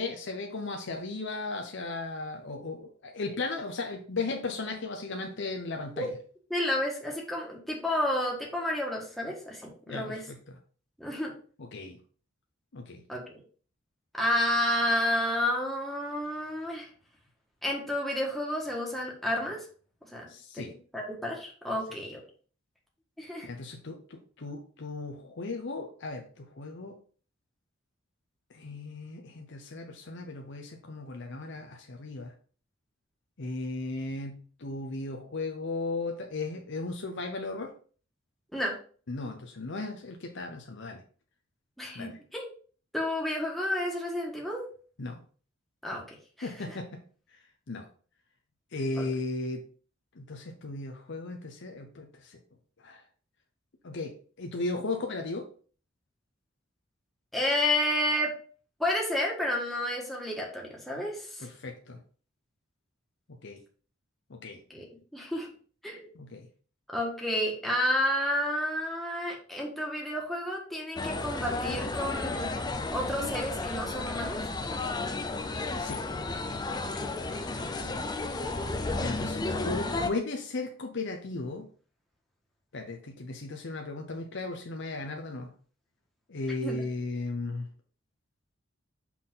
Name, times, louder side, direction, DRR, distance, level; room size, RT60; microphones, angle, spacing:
voice 1, 0.0-6.2 9.9-10.6 11.6-12.0 12.7-13.0 20.3-20.7 23.4-27.0 28.5-32.3 33.4-37.7 39.1-41.0 41.9-42.2 45.0-45.2 46.4-47.0 47.3-47.4 47.7-47.9 48.7-49.7 50.1-52.4 52.8-53.0 53.8-55.5 61.4-62.0 63.3-63.6 64.3-64.6 66.1-66.5 75.8-76.0 77.7-78.0 79.0-81.7 82.7-85.5 86.3-87.7, left 3 dB, 60° left, 3 dB, 0.8 m, -36 dB
voice 2, 6.5-10.2 11.0-11.3 13.1-13.2 14.1-16.9 17.6-19.6 20.1-20.6 20.9-22.2 23.2-23.5 38.5-38.8 41.8-42.5 42.9-44.6 45.8-46.5 49.0-49.1 57.3-58.4 58.8-61.5 64.7-65.5 65.8-66.1 66.9-72.5 72.9-74.4 77.3-77.9 86.6-86.8, left 1 dB, ahead, -2 dB, 1.6 m, -31 dB
sound 1, 71.0-80.1, left 2 dB, 20° left, 0.6 m, -33 dB
5.9 x 4.2 x 3.8 m, 0.42 s
head